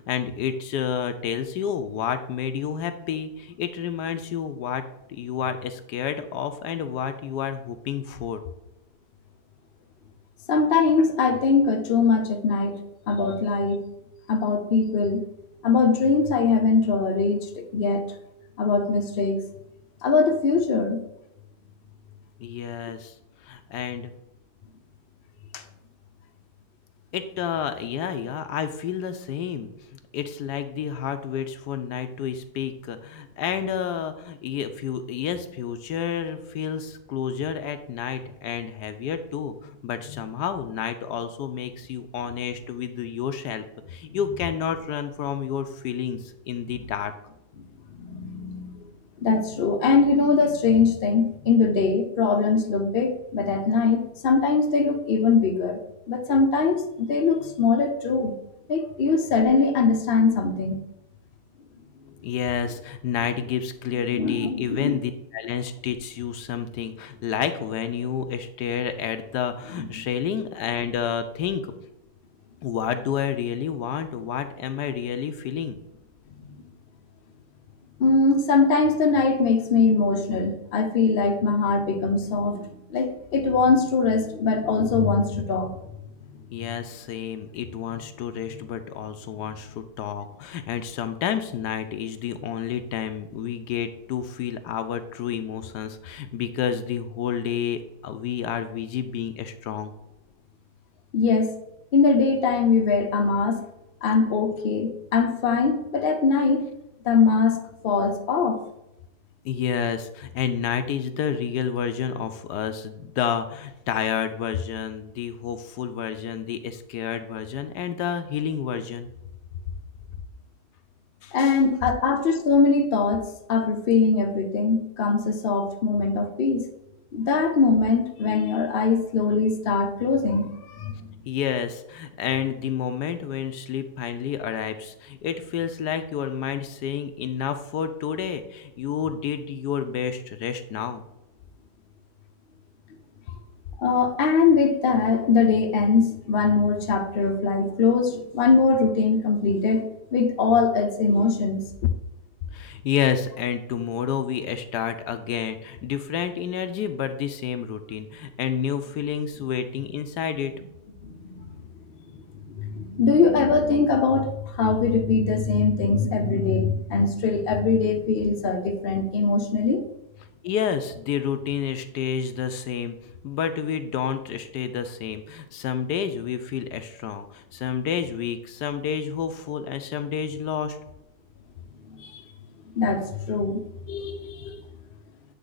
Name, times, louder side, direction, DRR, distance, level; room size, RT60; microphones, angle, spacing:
voice 1, 0.0-4.8 5.1-8.4 22.4-23.1 23.4-24.1 27.1-47.1 62.2-71.7 72.6-75.8 86.5-99.9 109.4-119.1 121.2-121.6 131.3-141.0 152.5-160.5 170.4-180.8, left 8 dB, 80° left, 9 dB, 1.2 m, -29 dB
voice 2, 10.5-12.8 13.1-13.8 14.3-15.3 15.6-18.0 18.6-19.5 20.0-21.0 25.5-25.6 44.1-44.2 47.6-47.7 48.0-48.8 49.2-55.8 56.1-58.3 58.7-60.8 64.1-64.9 69.7-69.9 76.4-76.5 78.0-85.8 88.5-88.6 101.1-101.6 101.9-103.6 104.0-106.6 107.0-108.6 121.3-126.7 127.1-130.9 143.8-151.6 161.0-161.5 162.3-169.8 181.9-182.2 182.7-184.5, left 4 dB, 50° left, 5 dB, 0.7 m, -22 dB
8.4 x 3.6 x 3.8 m, 0.88 s
omnidirectional pair, 1.8 m